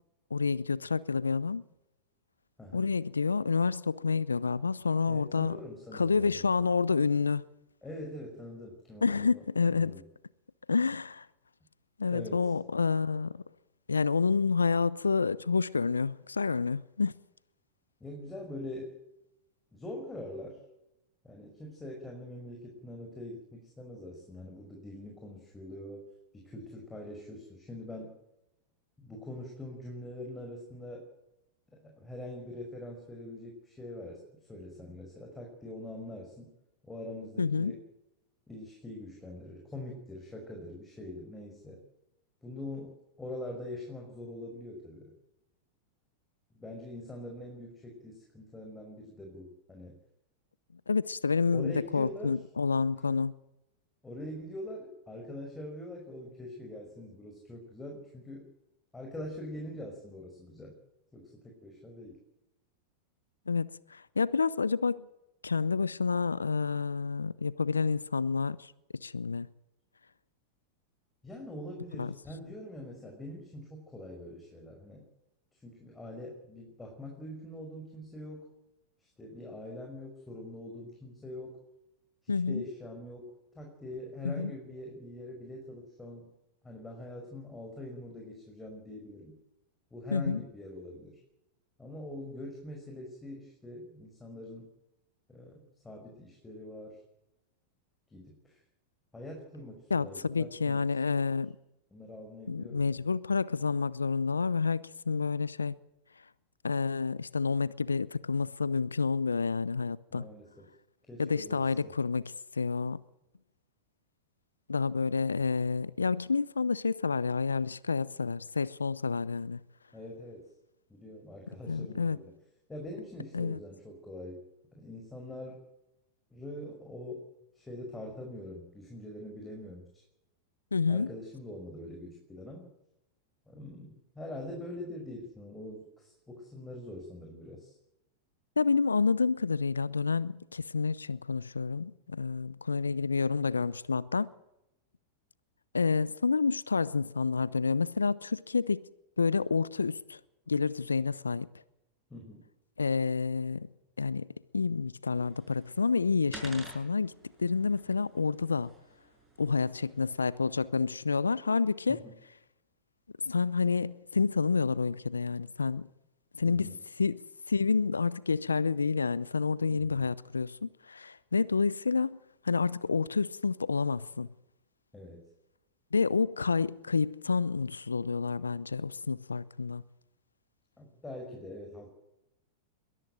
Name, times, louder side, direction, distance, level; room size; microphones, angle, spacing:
voice 1, 0.3-1.6 2.7-5.6 5.9-7.4 9.0-10.0 10.7-11.3 12.0-13.4 13.9-17.1 37.4-37.7 50.9-53.3 63.5-65.1 65.4-68.7 69.0-69.5 72.0-72.1 82.3-82.6 84.2-84.5 90.1-90.4 99.9-101.6 102.5-105.7 106.6-110.3 111.2-112.2 112.5-113.0 114.7-119.6 121.7-122.2 123.3-123.6 130.7-131.1 138.6-144.3 145.7-148.8 149.2-150.2 150.5-151.5 152.8-153.7 154.0-154.3 154.5-157.1 157.4-158.7 159.4-162.0 163.2-165.9 166.3-166.7 167.0-167.2 167.5-172.2 172.4-174.3 175.9-179.8, left 5 dB, 85° left, 0.7 m, -29 dB
voice 2, 2.6-2.9 5.0-6.5 7.8-10.0 12.1-12.5 18.0-19.0 19.7-20.6 21.2-26.1 26.3-28.2 29.0-31.1 31.7-34.2 34.5-36.5 36.8-37.8 38.5-41.8 42.4-45.2 46.5-50.0 51.5-52.4 53.1-53.2 54.0-58.5 58.9-60.8 61.1-62.2 71.2-75.1 75.6-78.5 79.0-81.6 82.2-86.3 86.6-89.4 89.9-91.2 91.8-94.7 95.3-97.0 98.1-98.6 99.1-100.9 101.9-103.0 110.1-110.7 111.1-111.9 119.9-120.5 120.9-122.3 122.7-124.5 124.7-125.6 126.3-127.3 127.5-130.0 130.9-132.7 133.5-137.8 152.1-152.5 161.9-162.1 166.5-166.8 174.9-175.2 180.8-181.9, left 1 dB, 10° left, 5.6 m, -44 dB
sound 1, 155.2-160.7, right 3 dB, 15° right, 6.9 m, -52 dB
22.0 x 14.0 x 9.1 m
figure-of-eight pair, 95°, 0 cm